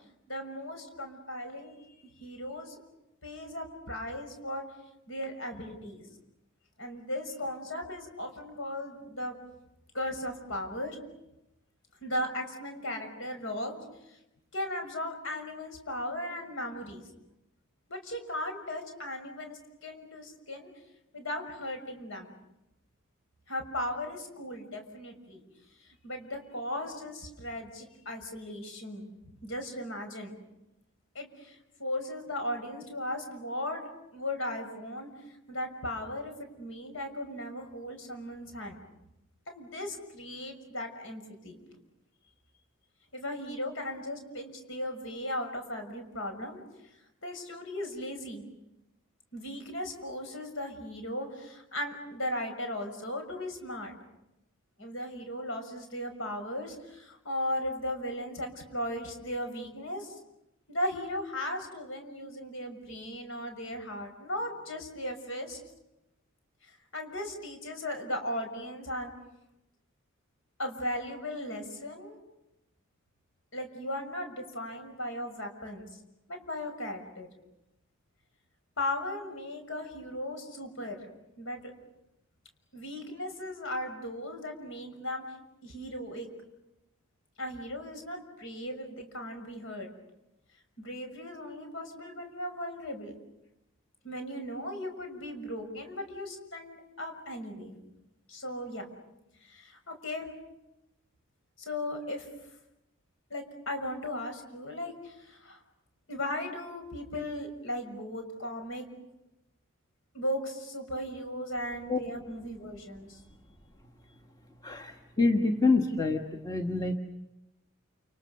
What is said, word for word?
The most compelling heroes pays a price for their abilities. And this concept is often called the curse of power. The X-Men character Rogue can absorb anyone's power and memories, but she can't touch anyone skin to skin without hurting them. Her power is cool, definitely, but the cost is tragic isolation. Just imagine. It forces the audience to ask, what would I want that power if it meant I could never hold someone's hand? And this creates that empathy. If a hero can just pitch their way out of every problem, the story is lazy. Weakness forces the hero and the writer also to be smart. If the hero loses their powers or if the villains exploits their weakness, the hero has to win using their brain or their heart, not just their fists. And this teaches uh, the audience an, a valuable lesson, like you are not defined by your weapons, but by your character. Power make a hero super, but weaknesses are those that make them heroic. A hero is not brave if they can't be hurt. Bravery is only possible when you are vulnerable. When you know you could be broken, but you stand up anyway. So, yeah. Okay. So, if, like, I want to ask you, like, why do people like both comic books, superheroes, and their movie versions? It depends, right? I, like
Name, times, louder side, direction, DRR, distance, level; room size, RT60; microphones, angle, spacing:
voice 1, 0.0-2.8 3.2-4.6 5.1-6.1 6.8-9.4 9.9-11.0 12.0-13.8 14.1-14.2 14.5-17.1 17.9-20.7 21.1-22.3 23.5-25.4 25.8-29.1 29.4-30.4 31.1-33.8 34.1-36.3 36.6-38.8 39.5-41.6 43.1-46.6 47.2-48.4 49.3-53.9 54.8-60.2 60.7-65.6 66.6-69.1 70.6-72.1 73.5-76.0 76.3-77.3 78.8-81.1 81.4-81.7 82.7-85.2 85.6-86.3 87.4-89.9 90.8-93.2 94.0-97.8 98.3-98.9 99.4-100.3 101.6-102.3 103.3-105.6 106.1-108.9 110.1-113.2, left 1 dB, 65° left, 5 dB, 6.2 m, -37 dB
voice 2, 114.6-117.0, left 3 dB, 15° left, 4 dB, 1.5 m, -27 dB
29.5 x 29.5 x 6.8 m, 0.90 s
head